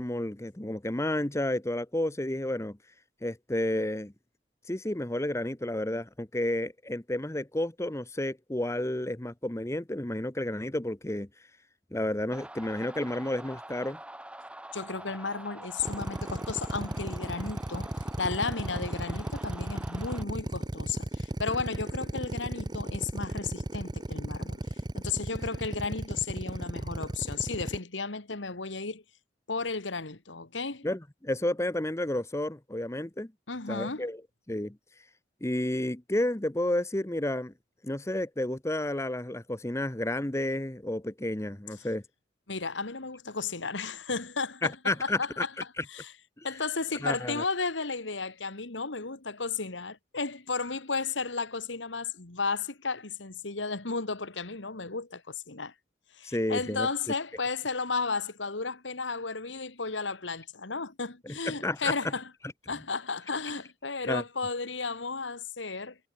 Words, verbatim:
como que, como que mancha y toda la cosa. Y dije, bueno, este, sí, sí, mejor el granito, la verdad. Aunque en temas de costo no sé cuál es más conveniente. Me imagino que el granito, porque la verdad no, que me imagino que el mármol es más caro. Yo creo que el mármol es sumamente costoso, aunque el granito, la lámina de granito también es muy, muy costosa. Pero bueno, yo creo que el granito es más resistente que el mármol. Entonces yo creo que el granito sería una mejor opción. Sí, definitivamente me voy a ir por el granito, ¿ok? Bueno, eso depende también del grosor, obviamente. Sabes Ujú. que sí. ¿Y qué te puedo decir? Mira, no sé, ¿te gustan la- la- las cocinas grandes o pequeñas? No sé. Mira, a mí no me gusta cocinar. Entonces, si Ah, partimos desde la idea que a mí no me gusta cocinar, eh, por mí puede ser la cocina más básica y sencilla del mundo porque a mí no me gusta cocinar. sí, tienes sí. Entonces, puede ser lo más básico, a duras penas agua hervida y pollo a la plancha, ¿no? Pero, Ah, pero podríamos hacer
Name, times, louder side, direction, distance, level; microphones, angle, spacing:
voice 1, 0.0-2.8 3.2-4.1 4.7-11.3 11.9-14.0 30.8-33.3 33.7-34.2 34.5-34.8 35.4-37.5 37.8-42.0 44.6-45.5 45.8-45.9 46.4-46.5 47.0-47.4 56.2-56.9 61.2-61.9 64.1-64.2, left 1 dB, 15° left, 0.9 m, -31 dB
sound 1, 12.3-20.2, right 1 dB, 5° right, 7.2 m, -45 dB
voice 2, 14.7-17.9 18.2-24.6 24.9-29.0 29.5-30.8 33.5-34.1 42.5-45.5 45.9-46.1 46.4-55.7 56.1-62.3 62.7-66.0, left 4 dB, 90° left, 2.0 m, -34 dB
Drill, 15.8-27.8, right 1 dB, 25° right, 0.9 m, -34 dB
head